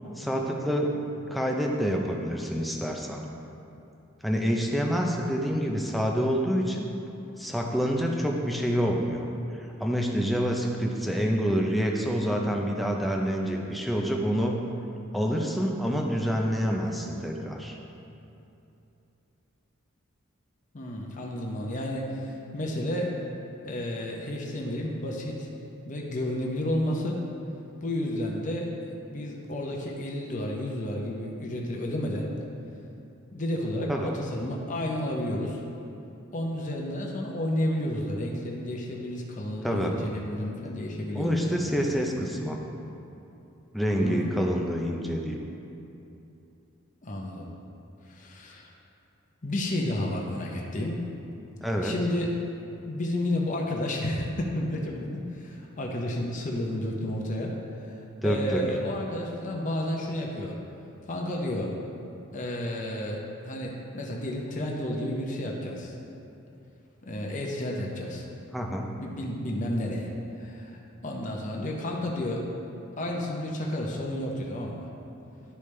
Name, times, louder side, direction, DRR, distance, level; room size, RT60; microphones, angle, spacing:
voice 1, 0.2-1.0 1.3-3.2 4.2-6.9 7.4-9.3 9.8-14.6 15.1-17.8 33.9-34.1 39.6-39.9 41.1-42.6 43.7-45.4 51.6-51.9 58.2-58.6 68.5-68.9, equal, ahead, 0 dB, 0.6 m, -27 dB
voice 2, 20.7-23.1 23.6-25.5 25.8-27.2 27.8-28.7 29.1-32.3 33.3-35.6 36.3-41.7 44.0-44.5 47.0-47.5 48.1-48.7 49.4-51.0 51.8-52.3 52.9-57.5 57.8-60.6 61.1-61.7 62.3-65.9 67.0-68.2 69.0-70.1 70.4-72.5 73.0-74.9, left 1 dB, 35° left, -1 dB, 0.7 m, -31 dB
11.0 x 5.1 x 3.3 m, 2.8 s
head